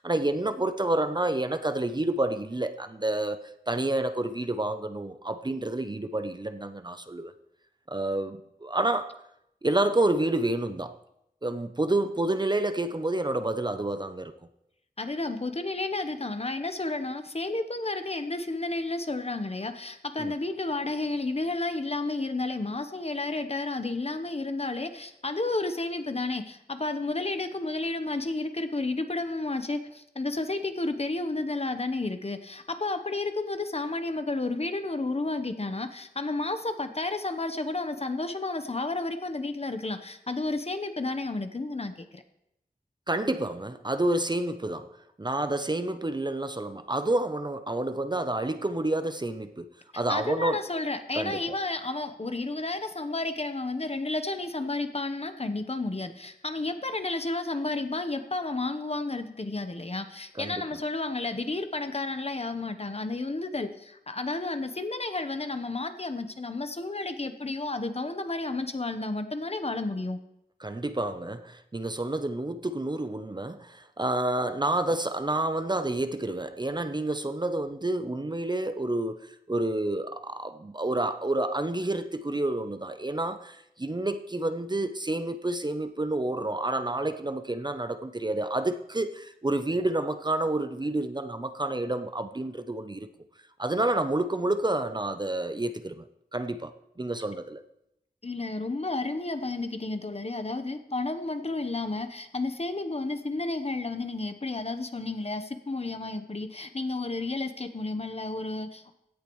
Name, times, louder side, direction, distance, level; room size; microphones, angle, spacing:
voice 1, 0.0-7.3 7.9-9.1 9.6-11.0 11.4-14.3 20.2-20.3 43.1-49.7 49.9-50.6 51.1-51.6 60.3-60.6 70.6-93.1 93.6-96.0 96.3-96.7 97.0-97.6, right 2 dB, 25° right, 0.6 m, -29 dB
voice 2, 15.0-42.2 49.9-70.2 98.2-108.9, left 2 dB, 40° left, 0.9 m, -32 dB
16.5 x 10.0 x 3.1 m
wide cardioid pair, 65°, 16 cm